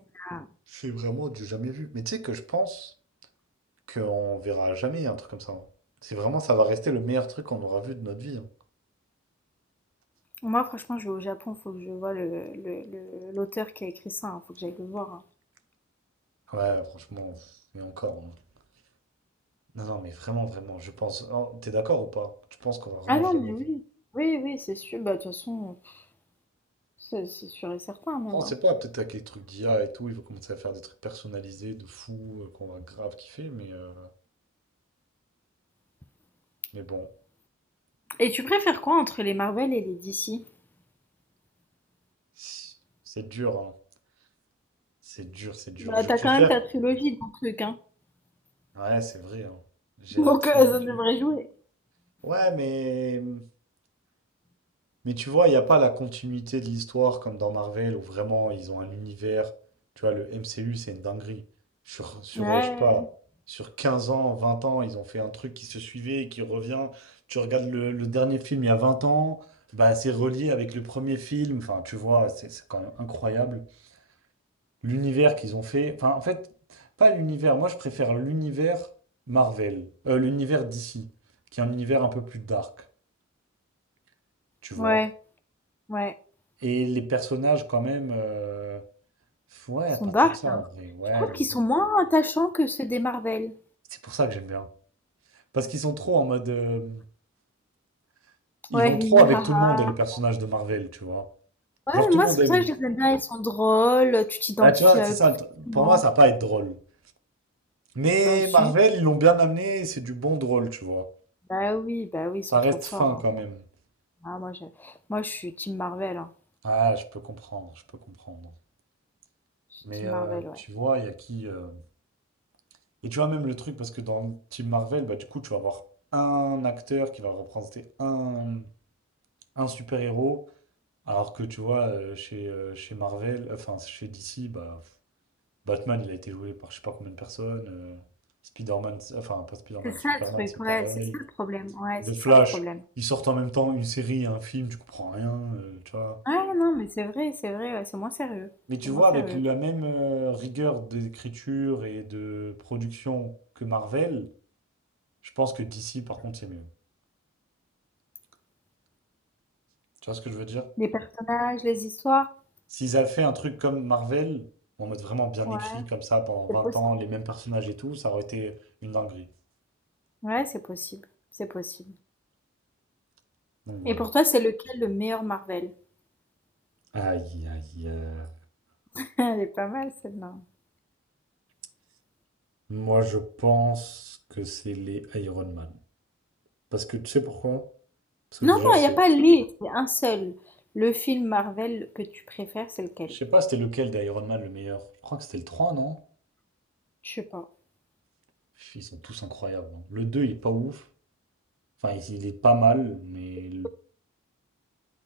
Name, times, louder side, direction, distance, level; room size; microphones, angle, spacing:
voice 1, 0.2-0.5 10.4-15.2 23.1-23.8 24.1-25.7 27.0-28.5 38.2-40.4 45.8-47.8 50.2-51.5 62.4-63.0 84.8-85.1 85.9-86.1 90.0-90.6 91.1-93.5 98.7-99.9 101.9-105.1 105.8-106.0 108.2-108.7 111.5-112.5 112.9-113.0 114.2-116.3 119.7-120.6 139.8-140.9 141.1-142.0 146.3-148.5 148.8-149.0 149.3-149.4 160.8-162.3 165.5-165.8 166.6-166.7 170.2-171.0 171.4-171.8 173.8-175.7 179.0-180.4 188.4-190.3 190.7-193.1 197.0-197.4, left 1 dB, 10° left, 0.4 m, -26 dB
voice 2, 0.7-2.9 3.9-5.6 6.0-8.5 16.5-17.4 17.7-18.3 19.7-22.3 22.6-23.3 28.3-34.1 36.7-37.1 42.4-42.7 43.1-43.7 45.1-46.0 46.4-46.5 48.8-49.6 50.0-50.3 52.2-53.4 55.0-59.5 60.0-61.4 61.9-63.0 63.5-69.4 69.7-73.6 74.8-76.4 76.7-78.9 79.3-81.1 81.5-82.7 84.6-85.0 86.6-88.8 89.7-90.1 90.4-91.4 94.0-94.7 95.5-97.0 98.7-101.2 101.9-102.6 104.6-106.8 107.9-111.0 112.5-113.6 116.6-117.7 118.2-118.5 119.8-121.8 123.0-125.8 126.1-128.7 129.6-130.4 131.1-134.8 135.7-138.0 138.6-141.1 142.0-142.6 143.0-146.2 148.7-153.3 153.6-154.3 155.4-156.6 160.1-160.7 162.7-164.4 164.8-168.5 168.8-169.2 173.7-174.1 176.9-178.3 182.7-185.7 186.7-187.6 188.3-189.0 193.1-196.0 198.6-200.8 201.8-203.7, right 3 dB, 85° right, 0.8 m, -26 dB
8.6 x 4.1 x 4.1 m
head